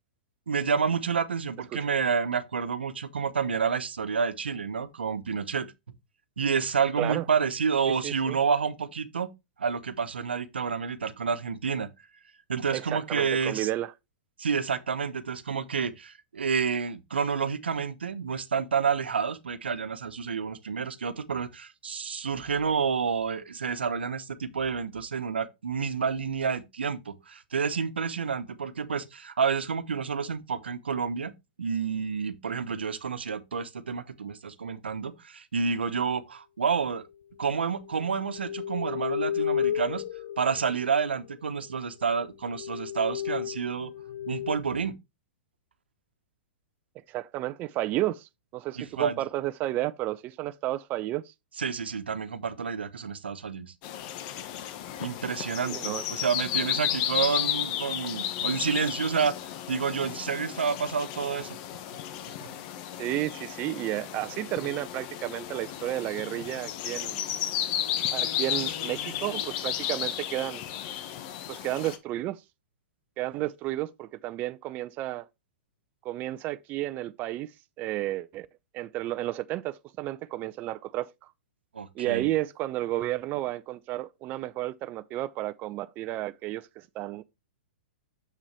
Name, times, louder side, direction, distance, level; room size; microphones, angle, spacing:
voice 1, 0.5-5.7 6.4-9.3 9.6-11.9 12.5-13.7 14.4-31.3 31.6-37.0 37.4-40.0 40.4-43.9 44.3-44.9 48.8-49.2 51.6-53.7 55.0-59.3 59.7-61.6 62.4-62.5 81.7-82.3, right 6 dB, 85° right, 1.0 m, -29 dB
voice 2, 7.9-8.4 12.7-13.9 47.1-51.3 55.6-56.0 63.0-67.2 68.1-70.6 71.5-72.4 73.2-75.3 76.0-77.5 77.8-78.5 78.7-81.1 82.0-87.2, right 15 dB, 35° right, 0.5 m, -32 dB
sound 1, 37.8-41.4 42.0-42.1 42.5-44.6, left 9 dB, 70° left, 0.6 m, -33 dB
sound 2, 53.8-72.0, left 11 dB, 45° left, 1.3 m, -33 dB
7.2 x 6.9 x 3.2 m
hypercardioid pair, 115°, 6 cm